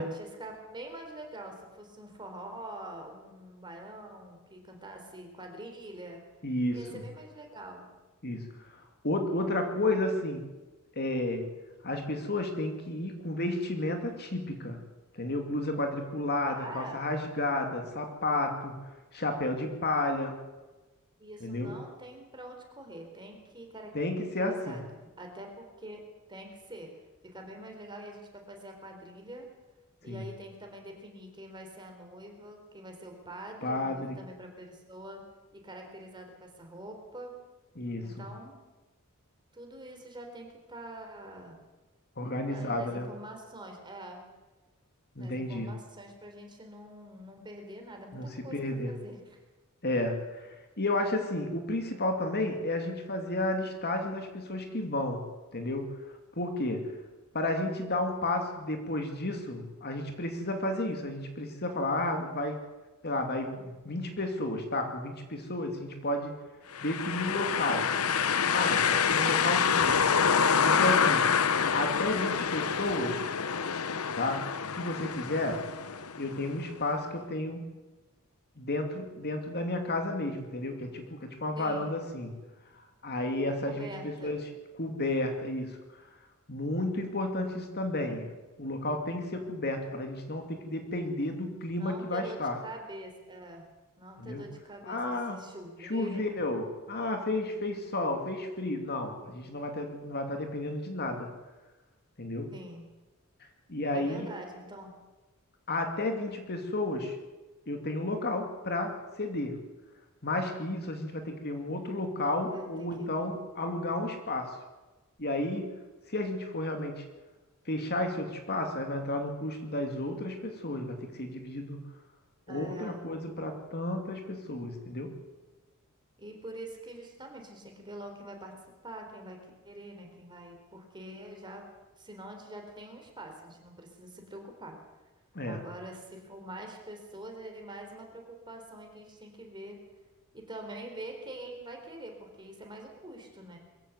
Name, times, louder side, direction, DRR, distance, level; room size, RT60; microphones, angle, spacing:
voice 1, 0.0-6.2 6.7-7.9 16.5-17.0 21.2-23.9 24.4-26.0 26.3-26.9 27.2-29.5 30.0-35.2 35.5-37.4 38.0-38.6 39.5-41.6 42.5-44.2 45.2-49.4 69.2-69.6 81.6-82.0 83.7-84.4 91.8-93.7 94.0-96.3 102.5-102.9 103.9-104.9 112.5-113.3 122.5-123.0 126.2-131.6 132.0-134.8 135.5-139.8 140.3-143.6, right 1 dB, 20° right, 3 dB, 4.0 m, -45 dB
voice 2, 6.4-7.0 8.2-10.4 11.0-11.5 11.8-14.8 15.1-18.7 19.1-20.3 21.4-21.7 23.9-24.8 30.1-30.2 33.6-34.2 37.8-38.3 42.2-43.1 45.2-45.7 48.1-48.9 49.8-55.2 55.5-55.9 56.4-56.9 57.3-62.6 63.0-66.4 66.8-67.9 68.5-70.3 70.6-71.3 71.7-73.3 74.1-74.4 74.7-75.6 76.2-77.6 78.6-82.3 83.0-84.4 84.8-85.8 86.5-88.3 88.6-92.6 94.2-94.5 94.8-95.4 95.8-101.3 102.2-102.5 103.7-104.3 105.7-107.2 107.7-109.5 110.2-114.5 115.2-115.7 116.1-117.0 117.7-121.8 122.5-125.1 135.3-135.6, left 2 dB, 45° left, 4 dB, 2.6 m, -32 dB
Car Drive By Slow, 66.7-76.5, left 6 dB, 75° left, 0.9 m, -27 dB
22.5 x 15.0 x 8.1 m, 1.2 s
head